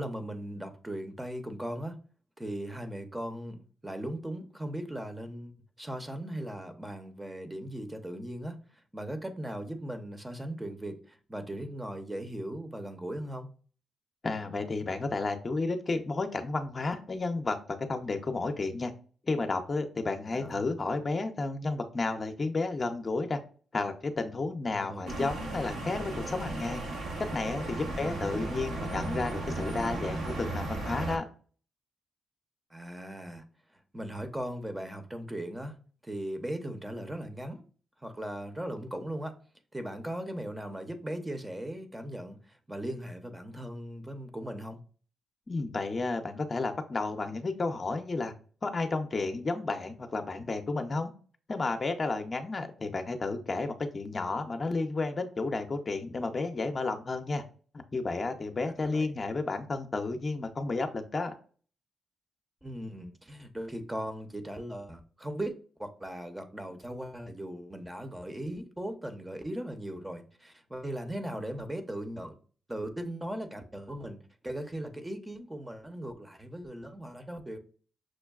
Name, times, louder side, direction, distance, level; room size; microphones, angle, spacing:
voice 1, 0.0-2.0 2.4-13.5 20.3-20.6 24.7-25.1 28.0-28.6 32.7-33.4 33.9-35.8 36.0-37.6 38.0-39.4 39.7-44.8 58.6-59.1 62.6-65.5 65.8-72.4 72.7-77.6, right 1 dB, 15° right, 0.7 m, -38 dB
voice 2, 14.2-18.9 19.3-23.4 23.7-26.8 27.3-31.3 45.5-48.3 48.6-51.1 51.5-57.4 57.9-61.3, left 3 dB, 40° left, 0.5 m, -32 dB
sound 1, 25.1-31.2, right 2 dB, 80° right, 1.0 m, -35 dB
6.2 x 2.2 x 2.3 m
supercardioid pair, 55°, 0 cm